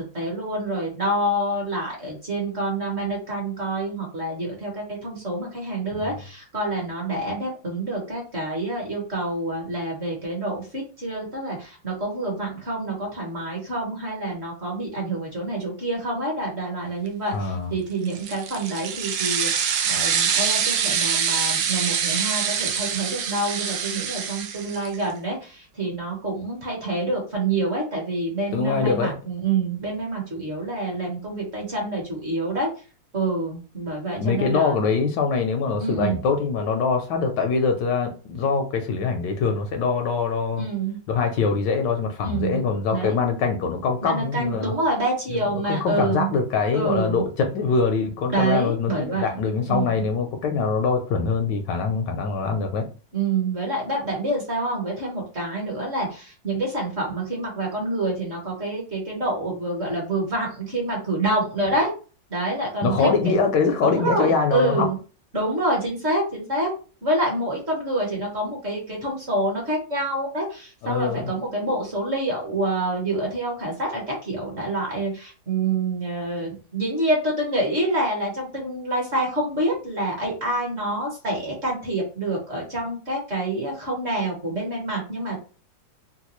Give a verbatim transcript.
Thực tế luôn, rồi đo lại ở trên con, a, mannequin coi, hoặc là dựa theo các cái thông số mà khách hàng đưa ấy, coi là nó đã đáp ứng được các cái, a, yêu cầu, à, là về cái độ fit chưa, tức là nó có vừa vặn không, nó có thoải mái không, hay là nó có bị ảnh hưởng ở chỗ này chỗ kia không ấy, đại đại loại là như vậy. Ờ. Thì thì những cái phần đấy thì thì, ờ, a i không thể nào mà ngày một ngày hai có thể thay thế được đâu, nhưng mà tôi nghĩ là trong tương lai gần đấy, thì nó cũng thay thế được phần nhiều ấy, tại vì bên, Tương a, lai may được đấy. mặc ừm, ừm, bên may mặc chủ yếu là làm công việc tay chân là chủ yếu đấy. Ừ, bởi vậy cho Mấy cái nên đo là. của đấy sau này nếu mà nó xử ảnh Ừm. tốt thì mà nó đo sát được, tại bây giờ thực ra do cái xử lý ảnh đấy thường nó sẽ đo đo đo Ừm. đo hai chiều thì dễ, đo trên mặt phẳng dễ, Ừm, còn do cái đấy. mannequin của nó cong cong nên Mannequin là đúng rồi, ba chiều nó cũng mà, không cảm ừ. giác được cái, gọi là, Ừ. độ chật vừa thì con camera nó Đấy, nó sẽ bởi vậy. đạt được, nhưng sau này Ừm. nếu mà có cách nào nó đo chuẩn hơn thì khả năng khả năng là nó ăn được đấy. Ừm, với lại bạn bạn biết làm sao không? Với thêm một cái nữa là những cái sản phẩm mà khi mặc vào con người thì nó có cái cái cái độ vừa, gọi là, vừa vặn khi mà cử động nữa đấy. Đấy, lại Nó còn khó thêm định cái nghĩa, cái rất khó đúng định nghĩa cho rồi, a i nó ừ, học. đúng rồi, chính xác, chính xác. Với lại mỗi con người thì nó có một cái cái thông số nó khác nhau đấy, xong rồi phải Ờ. có một cái bộ số liệu, ờ, dựa theo khảo sát ở các kiểu đại loại. Ừm, ờ, dĩ nhiên tôi tôi nghĩ là là trong tương lai xa không biết là a i nó sẽ can thiệp được ở trong các cái khâu nào của bên may mặc, nhưng mà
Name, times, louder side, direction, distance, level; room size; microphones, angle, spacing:
voice 1, 0.0-32.7 33.1-34.8 35.8-36.2 40.6-41.0 42.2-42.6 42.9-43.2 44.0-46.3 46.7-47.2 48.3-49.3 49.7-50.0 53.1-61.9 62.3-63.3 63.8-65.0 65.3-66.7 67.0-85.4, right 2 dB, 40° right, 1.4 m, -27 dB
voice 2, 17.3-17.7 28.5-29.1 34.2-40.7 41.1-44.7 45.8-52.9 62.8-64.9 70.8-71.3, left 4 dB, 75° left, 1.2 m, -23 dB
sound 1, 18.1-25.0, right 7 dB, 80° right, 1.3 m, -25 dB
3.9 x 2.4 x 3.0 m
omnidirectional pair, 2.1 m